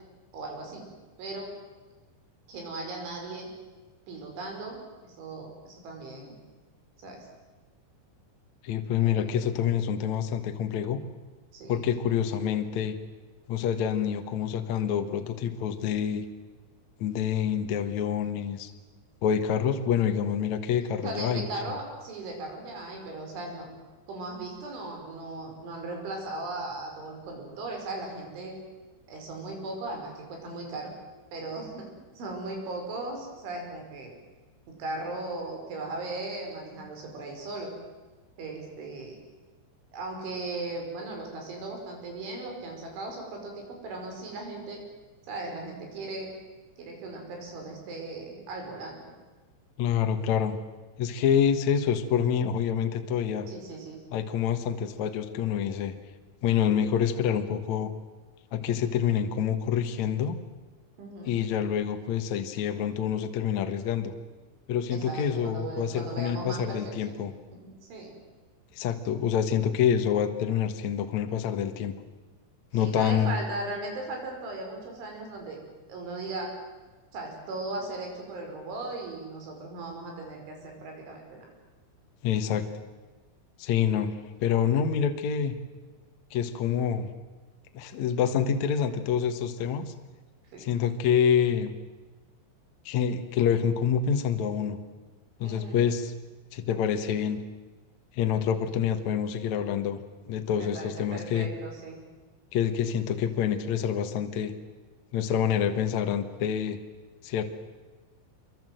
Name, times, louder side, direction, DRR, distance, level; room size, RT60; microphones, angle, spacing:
voice 1, 0.3-0.9 1.2-1.5 2.5-3.5 4.1-4.8 5.0-6.4 7.0-7.3 9.0-9.3 11.5-11.9 21.0-23.7 24.1-28.6 29.1-30.9 31.3-34.1 34.7-37.7 38.4-39.2 39.9-44.8 45.2-46.3 46.8-49.2 53.5-54.0 61.0-61.4 64.9-67.2 67.5-68.2 72.7-75.6 75.9-76.5 77.1-81.5 90.5-90.7 95.4-95.9 100.6-102.0, right 2 dB, 70° right, 2 dB, 7.6 m, -37 dB
voice 2, 8.6-11.0 11.7-13.0 13.5-16.2 17.0-18.7 19.2-21.5 49.8-50.6 51.0-53.5 54.1-55.9 56.4-57.9 58.5-60.4 61.2-64.1 64.7-67.3 68.7-71.9 72.7-73.3 82.2-82.6 83.6-84.1 84.4-85.5 86.3-87.1 87.7-89.9 90.6-91.7 92.8-94.8 95.4-96.1 96.5-97.4 98.1-100.0 100.3-101.5 102.5-104.5 105.1-106.8 107.2-107.4, left 8 dB, 80° left, 7 dB, 1.6 m, -27 dB
26.5 x 23.5 x 7.9 m, 1.3 s
omnidirectional pair, 5.6 m